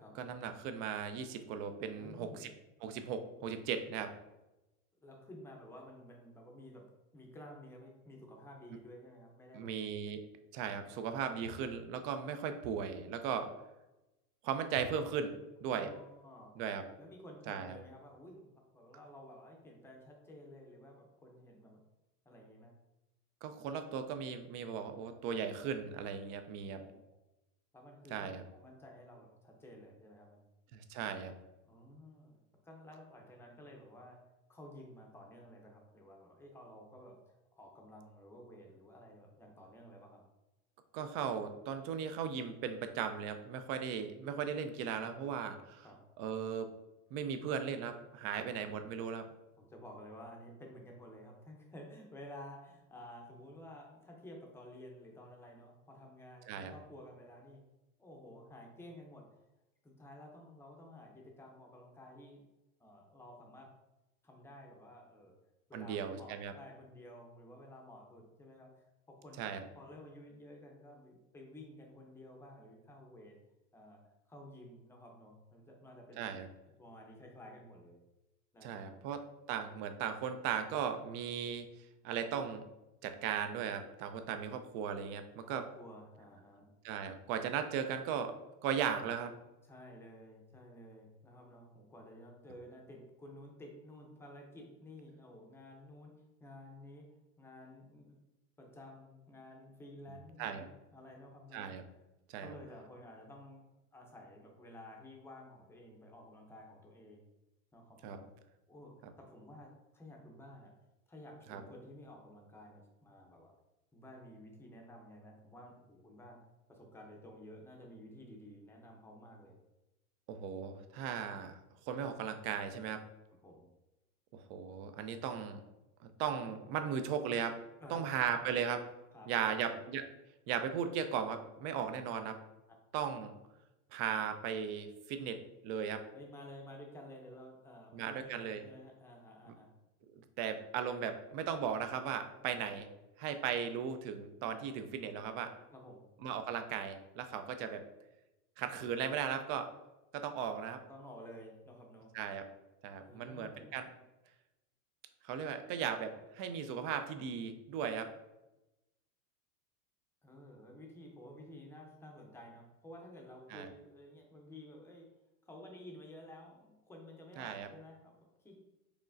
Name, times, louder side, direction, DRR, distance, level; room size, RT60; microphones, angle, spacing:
voice 1, 0.2-2.5 2.8-4.1 9.5-10.2 10.5-13.5 14.4-15.3 15.6-15.9 16.6-16.8 17.5-17.8 23.4-26.8 28.1-28.4 30.7-31.3 40.9-45.9 46.2-46.7 47.1-49.3 56.5-56.7 65.7-66.5 69.4-69.6 76.2-76.5 78.6-79.2 79.5-81.7 82.0-82.6 83.0-85.6 86.8-88.4 88.6-89.3 100.4-100.7 101.5-101.8 102.3-102.5 108.0-108.2 109.0-109.1 111.5-111.6 120.3-121.6 121.9-123.0 124.3-125.6 126.0-127.6 127.9-128.9 129.3-130.1 130.5-132.4 132.9-133.3 133.9-136.0 137.9-138.6 140.2-142.9 143.2-145.5 146.2-147.8 148.6-149.7 150.1-150.8 152.1-152.5 152.8-153.9 155.2-158.1 163.5-163.7 167.4-167.7, right 7 dB, 40° right, 9 dB, 0.4 m, -37 dB
voice 2, 1.9-2.6 5.0-6.9 7.1-9.8 15.7-16.5 17.0-21.8 22.3-22.7 26.8-27.0 27.7-30.4 31.6-34.2 34.5-40.2 45.8-46.0 48.3-48.7 49.6-57.6 58.0-59.3 59.8-62.4 62.8-63.7 64.2-65.4 65.7-68.7 69.1-69.4 69.8-73.4 73.7-74.0 74.3-76.3 76.8-78.0 78.5-79.0 85.4-86.7 89.6-96.1 96.4-97.1 97.4-98.2 98.6-101.7 102.4-103.6 103.9-107.2 107.7-108.2 108.7-110.7 111.1-113.5 113.9-116.4 116.7-119.6 120.4-120.5 123.4-123.7 127.8-128.2 129.1-129.8 136.1-139.7 145.7-146.0 150.8-152.1 153.0-153.7 160.2-165.1 165.5-168.5, left 1 dB, 5° left, 0 dB, 0.6 m, -53 dB
4.9 x 3.1 x 2.5 m, 0.98 s
hypercardioid pair, 110°, 46 cm